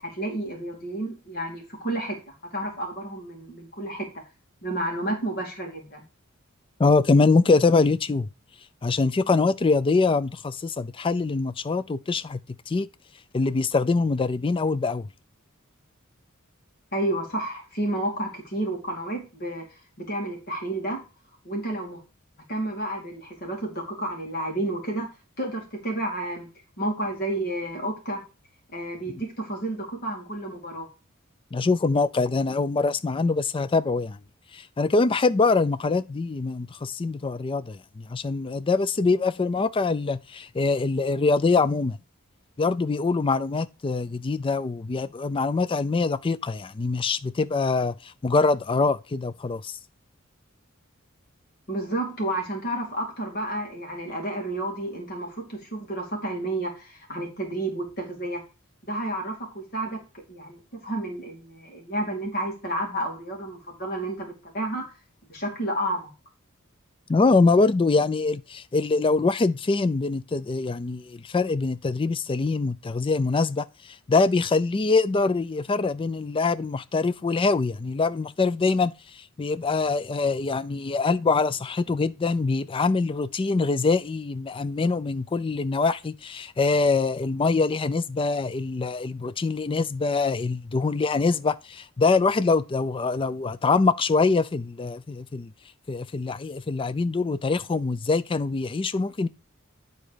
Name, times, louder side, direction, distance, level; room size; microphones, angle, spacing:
voice 1, 0.0-4.1 4.6-6.0 16.9-21.0 21.4-22.0 22.5-25.1 25.4-26.5 26.8-28.2 28.7-30.9 51.7-58.4 58.9-64.8 65.3-66.1, right 1 dB, 50° left, 2.7 m, -31 dB
voice 2, 6.8-8.3 8.8-12.4 12.7-12.9 13.3-15.1 31.5-34.2 34.5-42.0 42.6-49.8 67.1-73.7 74.1-95.5 95.9-99.3, left 3 dB, 25° left, 0.4 m, -24 dB
9.9 x 4.1 x 5.1 m
head